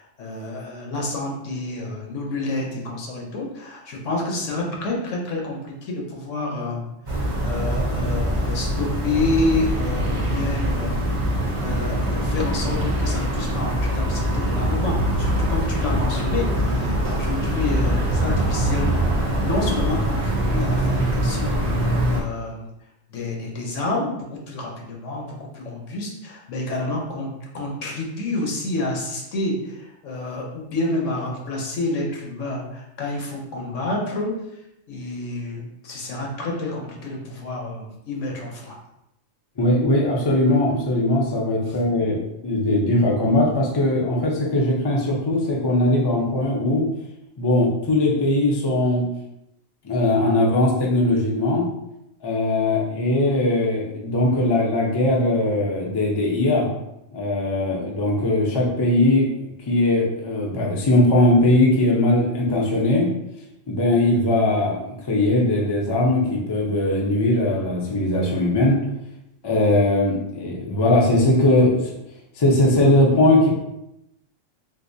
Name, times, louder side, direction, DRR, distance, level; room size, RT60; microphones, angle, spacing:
voice 1, 0.0-11.1 11.4-18.9 19.4-21.6 22.0-22.7 23.1-34.3 34.9-38.8 41.7-41.8, left 2 dB, 70° left, -1 dB, 1.1 m, -29 dB
sound 1, 7.1-22.2, right 1 dB, 40° right, 0.5 m, -23 dB
voice 2, 39.6-46.8 47.4-49.1 49.8-51.7 52.2-56.7 57.1-59.3 59.7-63.1 63.7-68.8 69.4-71.9 72.4-73.5, left 1 dB, 30° left, -3 dB, 0.4 m, -20 dB
3.7 x 2.6 x 2.6 m, 0.85 s
omnidirectional pair, 1.3 m